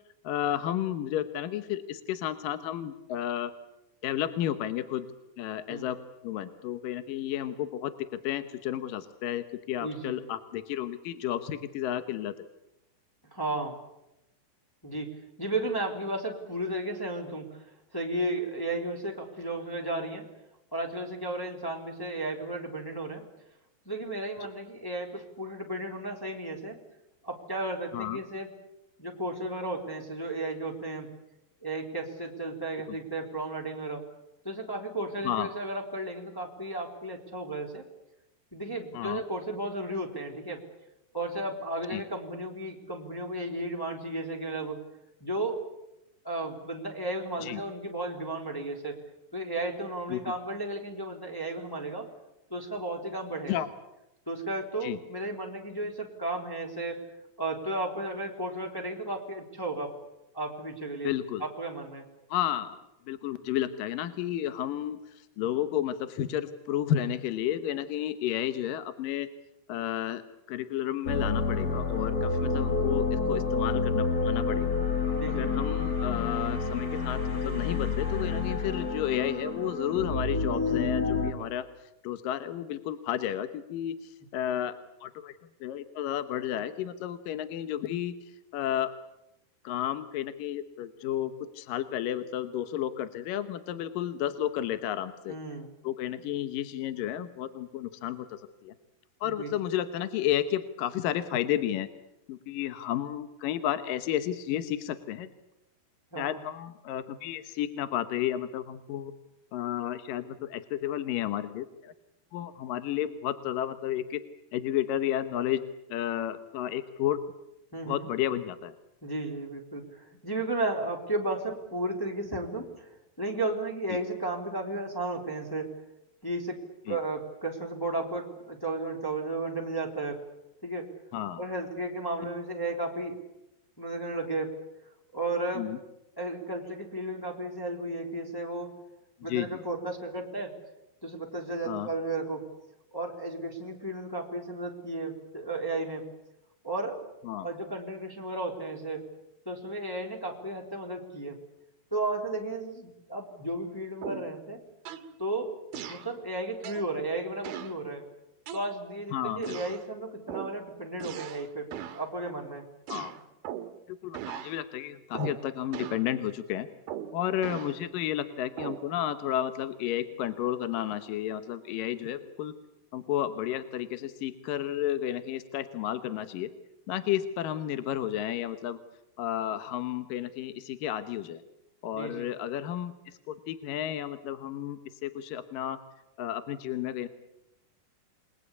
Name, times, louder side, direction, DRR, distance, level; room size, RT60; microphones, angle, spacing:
voice 1, 0.2-3.5 4.0-5.1 5.4-6.0 6.2-7.9 8.2-12.4 27.9-28.2 32.9-33.0 35.2-35.5 38.9-39.2 41.9-42.0 47.4-47.6 50.1-50.3 53.5-53.7 54.8-55.0 61.0-61.4 62.3-62.8 63.1-69.3 69.7-70.2 70.5-74.7 75.3-81.6 82.0-88.2 88.5-88.9 89.6-95.4 95.8-98.7 99.2-101.9 102.3-105.3 106.2-109.1 109.5-111.9 112.3-114.2 114.5-115.6 115.9-117.2 117.9-118.7 123.9-124.0 126.9-127.0 131.1-131.4 135.6-135.8 139.3-139.6 141.6-141.9 147.2-147.5 155.9-156.0 159.1-159.6 162.9-163.1 163.9-166.7 167.1-172.5 172.9-176.5 176.9-178.8 179.2-181.4 181.8-185.8 186.2-187.1, left 11 dB, 70° left, 10 dB, 2.4 m, -32 dB
voice 2, 9.8-10.1 13.3-13.8 14.8-15.1 15.4-17.5 17.9-20.2 20.7-23.2 23.8-26.8 27.2-28.5 29.0-31.1 31.6-34.1 34.4-37.8 38.5-40.6 41.1-44.8 45.2-45.6 46.2-49.0 49.3-52.1 52.5-53.6 54.3-57.1 57.4-60.0 60.3-61.1 61.4-62.0 71.9-72.1 75.1-75.7 80.6-80.9 95.3-95.7 99.2-99.5 106.1-106.4 117.7-118.1 119.0-125.7 126.2-126.6 126.9-130.2 130.6-130.9 131.4-133.2 133.8-134.5 135.1-135.7 136.2-138.7 139.2-140.5 141.0-142.4 142.9-146.0 146.6-147.0 147.4-149.0 149.4-151.4 151.9-154.6 155.2-155.5 155.9-158.0 158.5-162.6 181.9-182.3, right 2 dB, 5° left, 0 dB, 2.9 m, -34 dB
sound 1, 71.1-81.3, left 4 dB, 30° left, 2.1 m, -29 dB
sound 2, 154.0-154.4 154.9-155.1 155.7-156.1 156.6-156.9 157.4-157.8 158.5-159.0 159.4-159.8 160.3-160.6 161.0-161.5 161.7-162.1 162.9-163.8 164.1-164.6 165.1-165.5 165.7-166.1 166.9-167.8 168.6-168.9, right 11 dB, 75° right, 3.0 m, -39 dB
29.0 x 21.5 x 8.4 m, 0.90 s
omnidirectional pair, 4.7 m